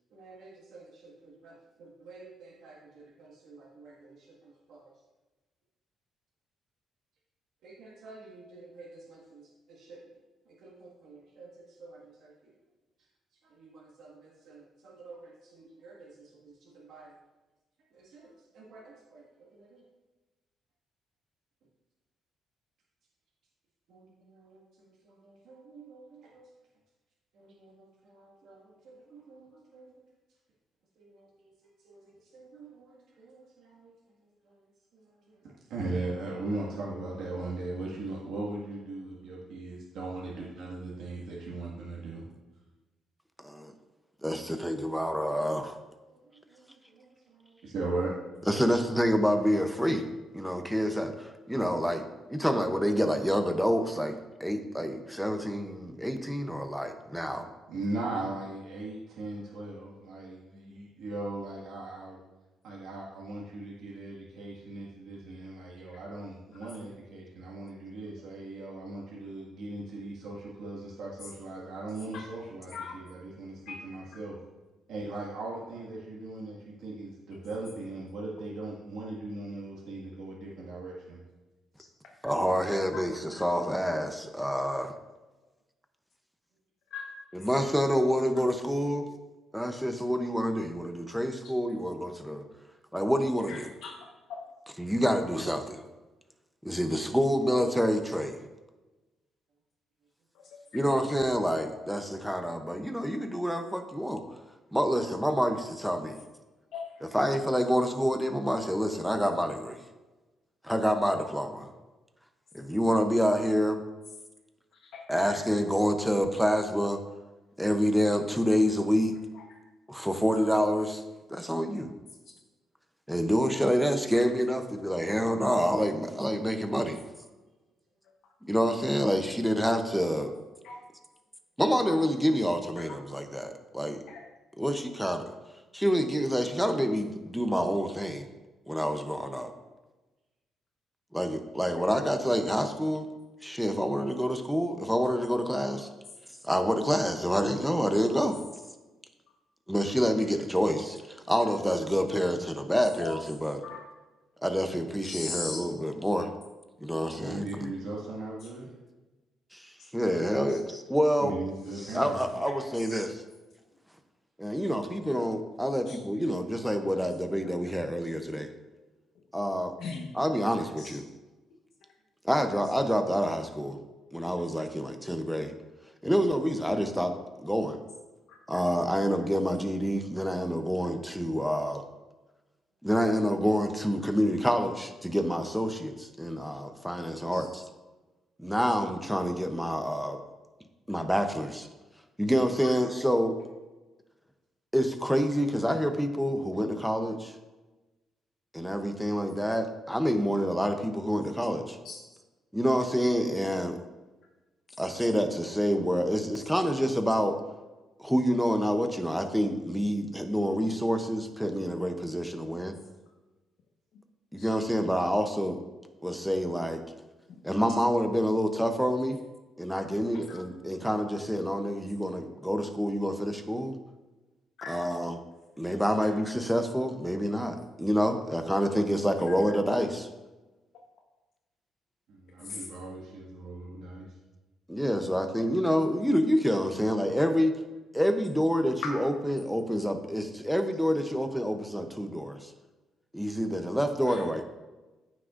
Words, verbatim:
May I just say the shipment, but the way that they package it, it comes through like a regular shipment box. They can tell you you didn't pay this much for the shipment. It could have come from your Celtic store in Turkey. And you want to sell this and something over into your business, which you can buy. It's yours. Import, export. What do they do? Yeah, we're gonna talk about that one day. What you what would you do if your kids don't want to do none of the things that you want them to do? Uh, that's the thing about uh. You said what? That's the, that's the thing about being free. You know, kids have, you know, like you talking like when they get like young adults, like eight, like seventeen, eighteen, or like now. Nah, like eight, ten, twelve. Like you, you know, like I, like I, I want you to get an education into this, and then like yo, I don't want an education. I want to do this. So hey, yo, I want you to get into these social clubs and start socializing. I don't want to socialize with kids. I just want to stick to myself. Hey, like all the things that you're doing that you think is developing them, what if they don't want to do none of those things and go a different direction? A hard head makes a soft ass. Uh, if my son don't want to go to school, I said, so what do you want to do? You want to do trade school? You want to go to the, like, what do you want to do? You got to do something. It's either school, military, trade. You know what I'm saying? Like, that's the kind of, but you know, you can do whatever the fuck you want. My, listen, my mom used to tell me, if I ain't feel like going to school one day, my mom said, listen, I got my degree. I got my diploma. If you want to be out here asking, going to plasma every damn two days a week for forty dollars, that's on you. And doing shit like that scared me enough to be like, hell no, I like, I like making money. You know what I'm saying? Like, she didn't have to, my mom didn't really give me ultimatums like that. Like, what she kind of, she really gave me, like, she kind of made me do my own thing when I was growing up. Like, like when I got to like high school, shit, if I wanted to go to school, if I wanted to go to class, I went to class. If I didn't go, I didn't go. But she let me get the choice. I don't know if that's good parenting or bad parenting, but I definitely appreciate her a little bit more. You know what I'm saying? Did the results turn out good? Yeah, hell yeah. Well, I, I, I would say this. And, you know, people don't, I let people, you know, just like what that debate that we had earlier today. Uh, I'll be honest with you. I had dropped, I dropped out of high school when I was like in like tenth grade. And there was no reason. I just stopped going. Uh, I ended up getting my G E D. Then I ended up going to, uh, then I ended up going to community college to get my associates in uh, finance and arts. Now I'm trying to get my uh, my bachelor's. You get what I'm saying? So it's crazy because I hear people who went to college and everything like that. I make more than a lot of people who went to college. You know what I'm saying? And I say that to say where it's, it's kind of just about who you know and not what you know. I think me knowing resources put me in a great position to win. You get what I'm saying? But I also would say, like, if my mom would have been a little tougher on me and not give me and, and kind of just said, no, nigga, you're going to go to school, you're going to finish school, uh, maybe I might be successful, maybe not. You know, I kind of think it's like a roll of the dice. I think all this shit is a roll of the dice. Yeah, so I think, you know, you you get what I'm saying? Like, every every door that you open opens up, it's every door that you open opens up two doors. It's either the left door or the right.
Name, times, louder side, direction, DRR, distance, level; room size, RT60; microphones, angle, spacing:
voice 1, 0.1-4.9 7.6-10.0 10.4-12.5 13.4-17.1 17.9-19.8 23.9-26.5 27.3-30.0 31.0-31.5 31.8-42.3 46.1-48.1 57.3-62.2 62.6-74.4 74.9-81.2 157.1-158.7 161.2-162.2 232.1-234.2, right 2 dB, 70° right, -5 dB, 1.7 m, -40 dB
voice 2, 44.2-45.7 48.5-50.1 50.3-57.5 82.2-84.9 87.3-89.1 89.5-92.4 92.9-93.6 94.8-95.8 96.6-98.4 100.7-104.2 104.7-106.2 107.1-109.8 110.6-111.7 112.5-113.8 115.1-117.0 117.6-119.2 119.9-121.0 121.3-121.9 123.1-127.0 128.4-130.3 131.6-134.0 134.6-135.2 135.7-138.3 138.7-139.5 141.1-143.1 143.4-145.9 146.4-148.4 149.7-153.6 154.4-156.3 156.8-157.7 159.5-161.3 161.9-163.2 164.4-168.5 169.3-169.7 170.2-171.0 172.2-173.8 174.1-175.5 176.0-177.1 177.4-177.8 178.5-181.8 182.8-187.6 188.4-190.2 190.9-191.7 192.2-193.4 194.7-197.3 198.5-201.8 202.5-203.8 204.8-207.4 208.0-212.8 214.3-215.6 216.0-216.8 217.4-219.2 219.6-223.7 224.7-225.2 225.6-230.1 234.7-237.6 237.9-242.5 243.1-244.4, equal, ahead, 6 dB, 0.6 m, -27 dB
voice 3, 93.5-94.1 96.9-97.0 100.3-100.5 106.7-106.8 114.8-115.4 119.3-119.5 124.1-124.3 130.6-130.8 131.8-132.0 132.8-132.9 134.1-134.2 145.7-145.8 150.2-150.3 151.3-151.5 153.0-153.2 153.6-153.8 155.0-155.6 159.8-159.9 160.5-160.6 161.7-162.0 162.4-162.9 165.6-166.0 167.4-167.5 169.8-170.1 170.8-171.0 178.3-178.4 187.3-187.5 192.6-192.8 201.8-202.0 214.4-214.5 220.3-220.4 224.6-224.8 226.0-226.1 229.3-229.4 232.4-232.6 244.1-244.3, left 4 dB, 80° left, -1 dB, 1.1 m, -41 dB
14.5 x 6.1 x 2.5 m, 1.1 s
cardioid pair, 155°, 0 cm